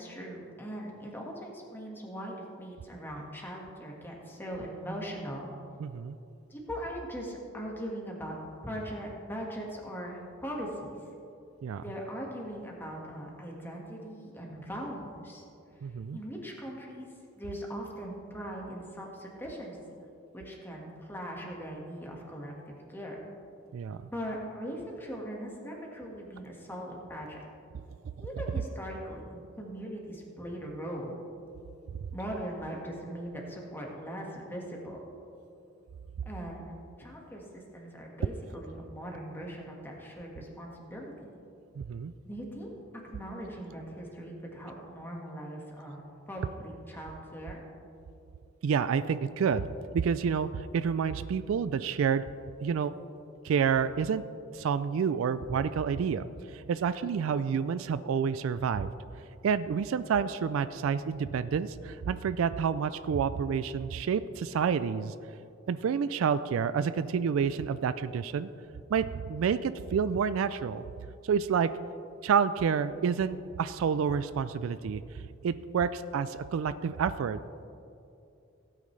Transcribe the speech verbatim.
true, and it also explains why debates around childcare get so emotional. Hmm. People aren't just arguing about budget, budgets or policies. Yeah. They're arguing about uh, identity and values. Hmm. In rich countries, there's often pride in self-sufficiency, which can clash with the idea of collective care. Yeah. But raising children has never truly been a solo project. Even historically, communities played a role. Modern life just made that support less visible. And childcare systems are basically a modern version of that shared responsibility. Hmm. Do you think acknowledging that history could help normalize uh, public childcare? Yeah, I think it could because you know it reminds people that shared you know care isn't some new or radical idea. It's actually how humans have always survived. And we sometimes romanticize independence and forget how much cooperation shaped societies. And framing childcare as a continuation of that tradition might make it feel more natural. So it's like childcare isn't a solo responsibility, it works as a collective effort.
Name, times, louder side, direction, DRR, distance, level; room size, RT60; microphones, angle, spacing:
voice 1, 0.0-5.5 6.5-8.4 8.6-11.0 11.8-15.4 16.1-17.1 17.4-20.0 20.3-23.2 24.1-27.4 28.2-31.2 32.1-35.0 36.2-36.7 37.0-41.3 42.2-46.0 46.3-47.6, equal, 10° left, -1 dB, 1.6 m, -40 dB
voice 2, 5.8-6.2 11.6-11.8 15.8-16.2 23.7-24.0 28.2-28.3 41.8-42.1 48.6-49.7 49.9-52.2 52.6-52.9 53.4-54.2 54.5-56.2 56.5-58.9 59.4-65.1 65.7-68.5 68.9-70.8 71.2-71.7 72.2-75.0 75.4-77.4, right 6 dB, 75° right, 14 dB, 0.3 m, -29 dB
17.0 x 8.8 x 3.2 m, 2.7 s
head